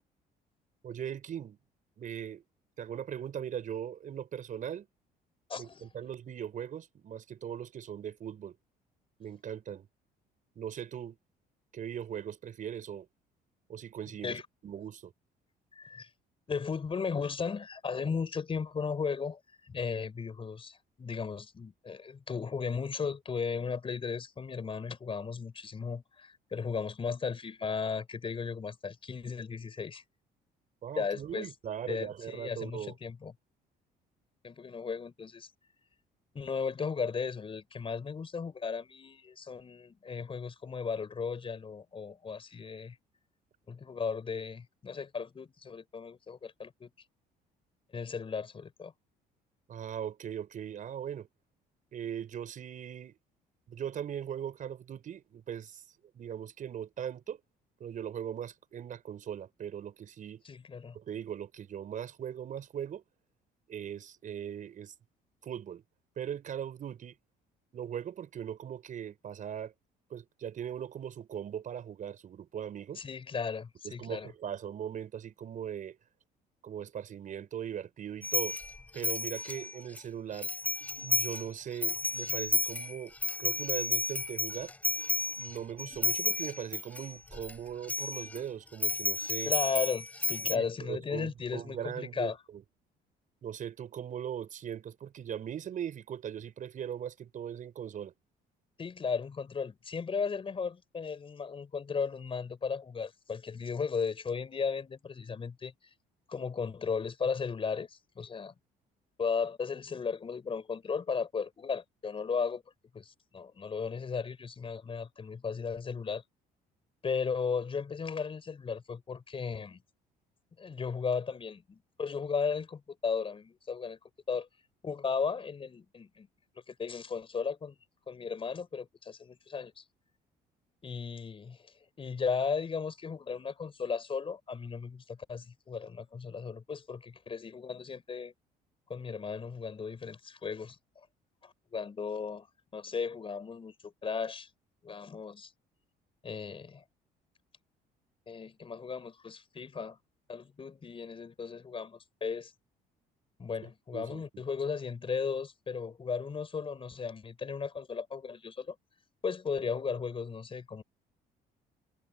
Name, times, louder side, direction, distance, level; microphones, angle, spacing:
voice 1, 0.8-1.6 2.0-2.4 2.8-4.9 5.6-8.6 9.2-9.9 10.6-11.2 11.7-13.1 13.7-15.1 30.8-32.9 49.7-51.3 51.9-53.2 53.7-55.8 56.1-57.4 57.8-60.4 60.9-63.0 63.7-64.9 65.4-65.8 66.2-67.2 67.7-69.7 70.1-73.0 73.8-76.0 76.6-78.6 78.9-80.5 81.0-83.1 83.4-84.7 85.4-89.5 90.5-92.6 93.4-98.1 153.9-154.4, right 9 dB, 50° right, 6.1 m, -39 dB
voice 2, 5.5-5.9 14.2-14.4 15.7-16.1 16.5-19.4 19.7-30.1 31.0-31.5 31.9-33.3 34.4-35.5 36.3-43.0 43.7-46.9 47.9-48.9 60.4-61.0 73.0-74.3 89.5-92.4 98.8-105.9 106.3-108.5 109.2-112.6 112.9-116.2 117.0-119.8 120.6-124.0 124.3-124.5 124.8-126.3 126.7-127.8 128.1-129.8 130.8-138.3 138.9-140.8 141.4-142.5 142.7-144.5 144.8-145.5 146.2-146.8 148.3-150.0 150.3-152.5 153.4-158.8 159.2-160.8, left 5 dB, 30° left, 5.4 m, -36 dB
sound 1, 78.2-80.0 80.4-81.5 81.7-87.5 87.8-88.4 88.8-90.6, left 2 dB, 10° left, 0.4 m, -32 dB
cardioid pair, 110°, 17 cm